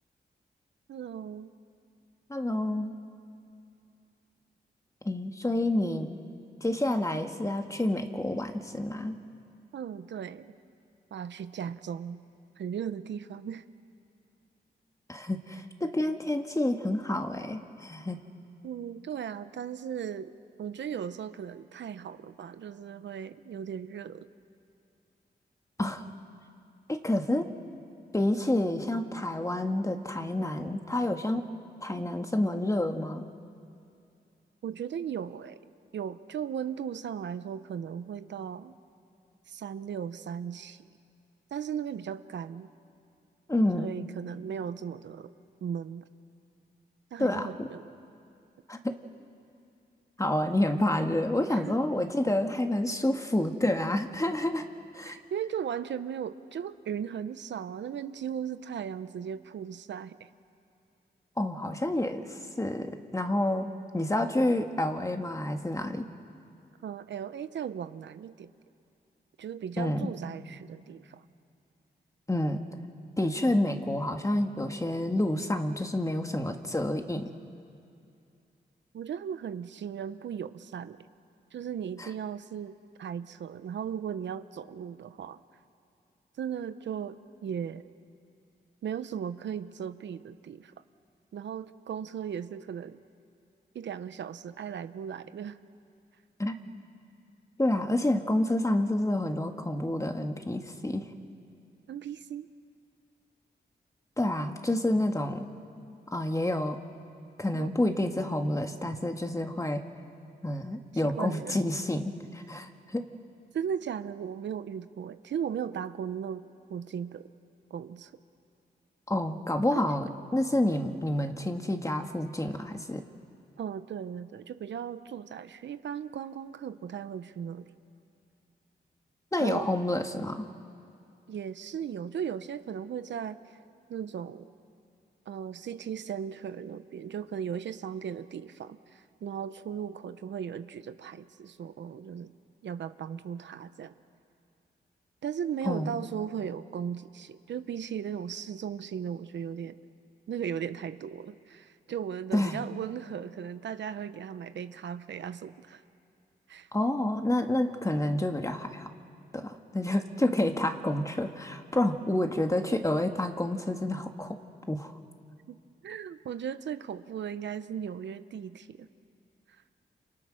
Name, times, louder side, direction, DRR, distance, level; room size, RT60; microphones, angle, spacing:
voice 1, 0.9-1.5 9.7-10.5 11.1-12.2 12.6-13.6 18.6-20.3 20.6-24.3 34.6-35.6 35.9-38.7 39.5-40.8 41.5-42.7 43.7-45.3 45.6-46.0 47.1-47.9 51.5-51.8 55.0-60.3 66.8-68.5 69.4-71.3 78.9-81.1 81.5-85.4 86.4-87.8 88.8-90.7 91.3-93.0 93.7-95.6 101.9-102.5 107.5-107.7 110.9-111.6 113.5-116.4 116.7-117.3 117.7-118.1 119.7-119.8 123.6-127.7 129.4-129.7 131.3-133.6 133.9-134.5 135.3-142.3 142.6-144.0 145.2-149.8 150.3-155.8 156.5-156.7 165.5-165.6 165.8-168.9, right 8 dB, 90° right, 12 dB, 0.8 m, -37 dB
voice 2, 2.3-2.9 5.1-6.1 6.6-9.2 15.1-18.2 25.8-26.0 26.9-27.5 28.1-31.5 31.8-33.3 43.5-43.9 47.2-47.7 48.7-49.0 50.2-54.7 54.9-55.2 61.4-63.7 63.9-66.1 69.8-70.1 72.3-72.6 73.2-77.3 82.0-82.1 96.4-96.6 97.6-101.0 104.2-105.5 106.1-106.8 107.4-109.8 110.4-112.0 112.3-113.1 119.1-123.0 129.3-130.5 145.7-145.9 152.3-152.6 156.7-158.9 159.3-164.4 164.7-164.9, left 1 dB, 15° left, 5 dB, 1.8 m, -29 dB
29.0 x 28.0 x 6.4 m, 2.6 s
cardioid pair, 70°, 18 cm